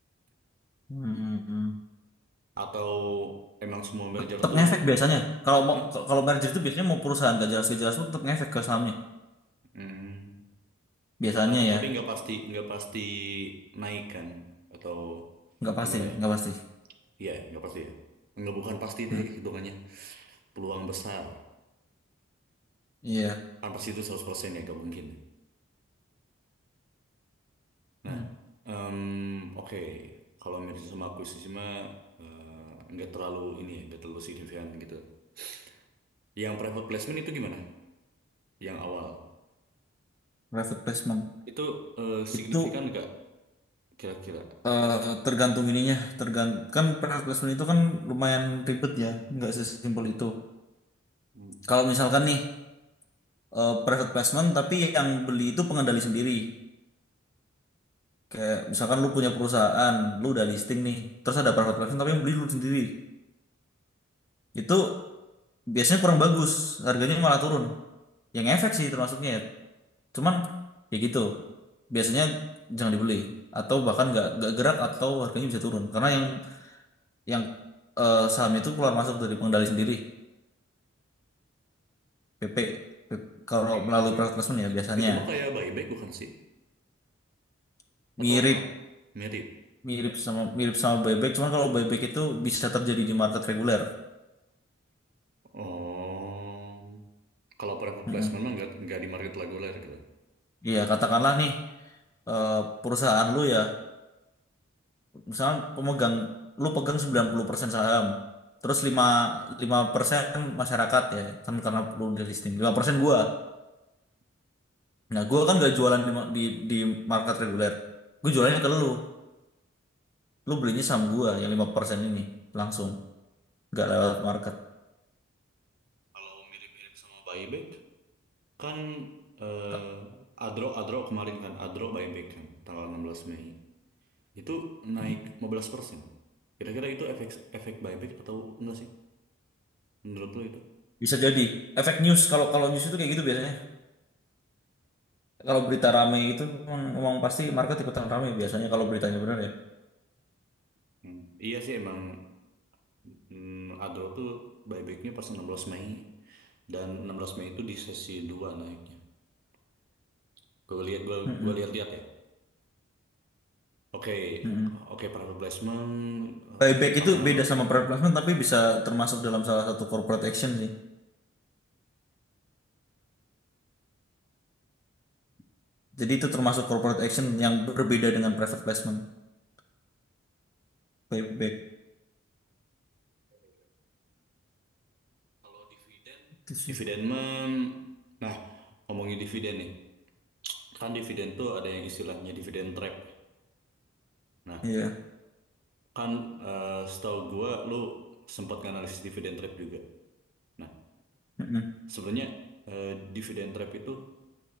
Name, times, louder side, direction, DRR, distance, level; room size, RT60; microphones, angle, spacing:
voice 1, 0.9-1.8 4.4-9.0 11.2-11.8 15.6-16.6 19.1-19.2 23.0-23.4 28.1-28.3 40.5-41.3 42.5-42.7 44.6-50.4 51.7-52.5 53.5-56.5 58.3-62.9 64.5-65.0 65.7-67.8 68.3-69.4 70.1-70.5 70.9-71.3 71.9-72.4 72.7-76.7 77.3-77.5 78.0-80.0 82.4-82.8 83.1-83.2 83.5-85.2 88.2-88.6 89.8-93.9 98.1-98.3 100.6-101.6 102.3-103.7 105.3-106.3 106.6-108.2 108.6-113.3 115.1-117.8 118.2-119.0 120.5-122.3 122.5-123.0 123.7-124.5 135.0-135.1 141.0-143.6 145.4-149.5 161.3-161.5 164.4-164.7 166.6-170.7 176.0-179.0 181.1-181.5 186.5-186.8 194.6-194.9 201.4-201.6, left 1 dB, 15° left, 4 dB, 0.4 m, -26 dB
voice 2, 2.6-3.3 3.6-4.8 5.7-5.9 9.7-10.5 11.5-15.2 15.8-16.2 17.2-17.9 18.4-21.4 23.6-25.2 28.0-28.2 28.6-30.1 30.4-31.9 32.2-35.0 35.4-35.7 36.4-37.7 38.6-39.2 41.6-43.1 44.0-44.4 51.3-51.6 83.7-83.9 85.0-86.3 88.3-88.6 89.1-89.5 95.5-97.0 97.6-100.0 126.1-127.6 128.6-129.1 129.4-133.5 134.4-136.1 136.6-138.9 140.0-140.6 151.0-152.3 153.0-159.0 160.7-162.0 163.9-166.6 167.0-168.0 183.4-183.5 185.4-186.2 186.7-187.7 188.2-189.7 190.4-193.1 194.5-194.6 196.0-197.9 198.3-199.8 200.6-200.7 201.9-202.3 202.7-204.0, right 3 dB, 45° right, 6 dB, 0.7 m, -36 dB
8.6 x 3.1 x 6.5 m, 1.0 s
head